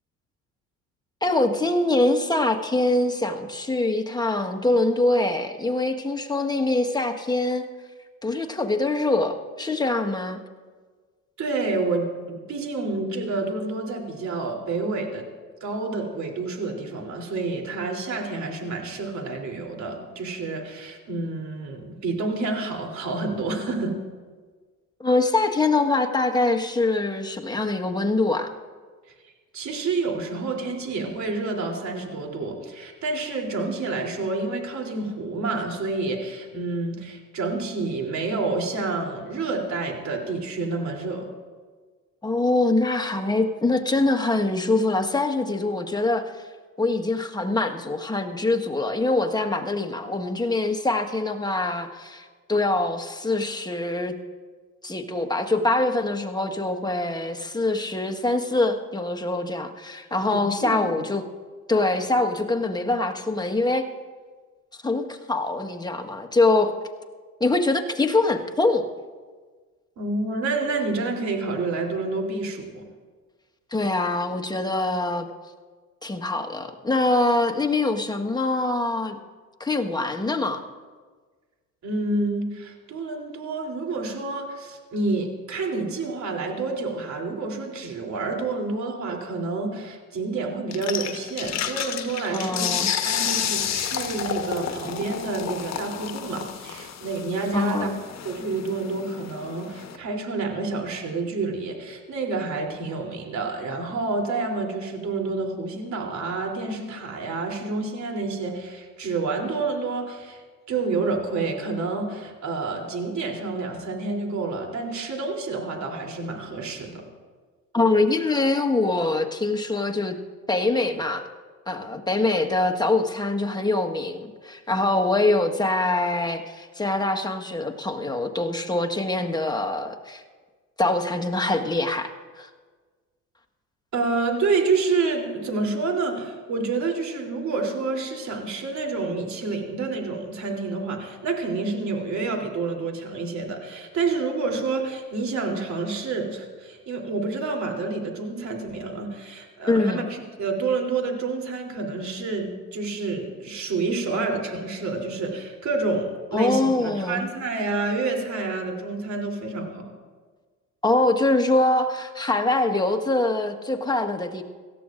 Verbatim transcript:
哎，我今年夏天想去一趟多伦多，哎，因为听说那面夏天不是特别的热，是这样吗？对，我，毕竟这个多伦多在比较北纬的高的纬度数的地方嘛，所以它夏天还是蛮适合来旅游的，就是，嗯，比冬天好好很多。嗯，夏天的话大概是什么样的一个温度啊？其实有时候天气也会热到三十多度，但是整体来说，因为靠近湖嘛，所以嗯，整体没有像热带的地区那么热。哦，那还那真的很舒服了，三十几度，我觉得我已经很满足、很知足了。因为我在马德里嘛，我们这边夏天的话都要四十几度吧，就八月份的时候就会四十三四，有的时候这样，然后下午就对下午就根本没办法出门，因为很烤，你知道吗？就你会觉得皮肤很痛。哦，那那你真的可以考虑来多伦多避暑。对啊，我觉得挺好的。那那边有什么可以玩的吗？嗯，多伦多，如果说你看你计划来多久哈，如果说只玩多伦多的话，可能景点会比较有限。多伦多来说，你可哦以去那个旁边的那个大瀑布嘛，那尼亚加拉大哦瀑布距离多伦多可能开车两个小时的距离，那个还挺有名的。然后再要么就是多伦多的湖心岛啊、电视塔呀、市中心啊那些，只玩多伦多就有点亏，可能呃景点上两三天就够了，但吃东西的话倒还是蛮合适的。哦，因为我听说就北美嘛，呃，北美的早午餐就很有名。然后我也有在加拿大上学的朋友都说这面的早午餐真的很厉害。呃，对，就是怎么说呢？我觉得就是如果说是想吃那种米其林的那种餐厅的话，那肯定是纽约要比多伦多强一些的。但是如果说你想尝试，因为我不知道马德里的中餐怎么样啊，呃，还蛮神嗯。奇的。多伦多的中餐可能是就是数一数二的城市了，就是各种类型的川哦，菜呀、粤菜呀的中餐都非常好。哦，就是说海外留子最快乐的地方。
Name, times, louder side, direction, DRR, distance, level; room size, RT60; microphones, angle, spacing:
voice 1, 1.2-7.6 8.2-10.4 25.0-28.5 42.2-46.3 46.8-54.1 54.8-61.2 61.7-63.8 64.8-66.7 67.4-68.9 73.7-75.3 76.0-79.2 79.6-80.6 92.3-92.9 97.5-98.0 117.7-120.1 120.5-121.2 121.7-130.2 130.8-132.1 132.4-132.5 149.7-150.1 156.3-157.3 160.8-164.4, left 2 dB, 10° left, 4 dB, 1.5 m, -24 dB
voice 2, 11.4-15.3 15.6-24.0 29.5-41.3 60.3-61.0 70.0-72.8 81.8-92.7 93.0-97.9 98.3-110.4 110.7-117.0 133.9-159.9, right 3 dB, 40° right, 1 dB, 3.5 m, -28 dB
sound 1, 90.7-100.0, left 8 dB, 40° left, 1.4 m, -30 dB
25.5 x 13.5 x 2.6 m, 1.5 s
figure-of-eight pair, 55°, 41 cm